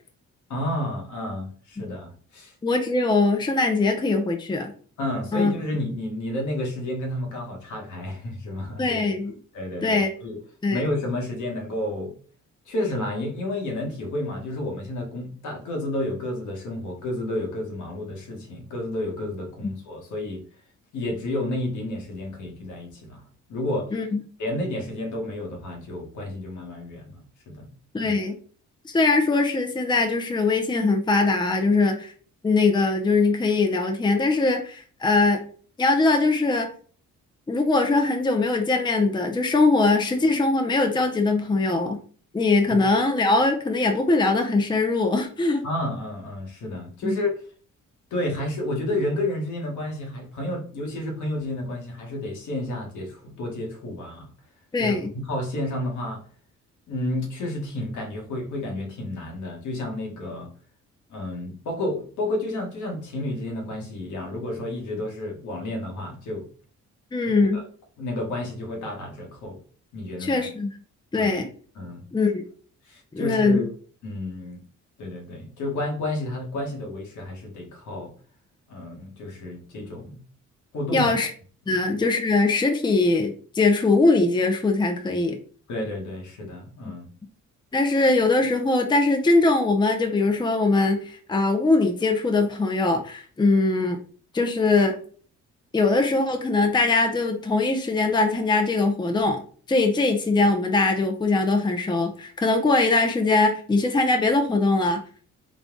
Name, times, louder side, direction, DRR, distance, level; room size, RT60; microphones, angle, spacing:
voice 1, 0.5-2.5 5.0-9.2 9.5-10.4 10.7-12.1 12.6-20.4 20.9-23.2 23.5-23.9 24.4-27.7 28.0-28.2 42.7-42.8 45.6-47.4 48.1-54.3 54.8-56.2 56.9-60.5 61.1-66.5 67.5-67.6 68.0-69.6 69.9-70.5 71.1-71.4 71.7-72.1 72.8-73.7 74.0-74.6 75.0-78.1 78.7-80.2 80.7-81.2 81.7-81.8 85.7-87.0, left 1 dB, 75° left, 1 dB, 1.4 m, -31 dB
voice 2, 2.6-4.7 5.3-5.5 8.8-9.3 9.8-10.1 10.6-10.8 23.9-24.2 27.9-28.4 28.8-32.1 32.4-35.4 35.8-36.7 37.5-42.0 42.3-45.6 47.0-47.1 54.7-55.1 67.1-67.6 70.2-70.8 71.1-71.5 72.1-72.4 73.1-73.6 80.9-81.3 81.7-85.4 87.7-94.0 94.3-95.0 95.7-99.4 99.7-105.0, left 3 dB, 15° left, 5 dB, 0.6 m, -21 dB
3.9 x 2.3 x 3.6 m, 0.43 s
cardioid pair, 90°, 30 cm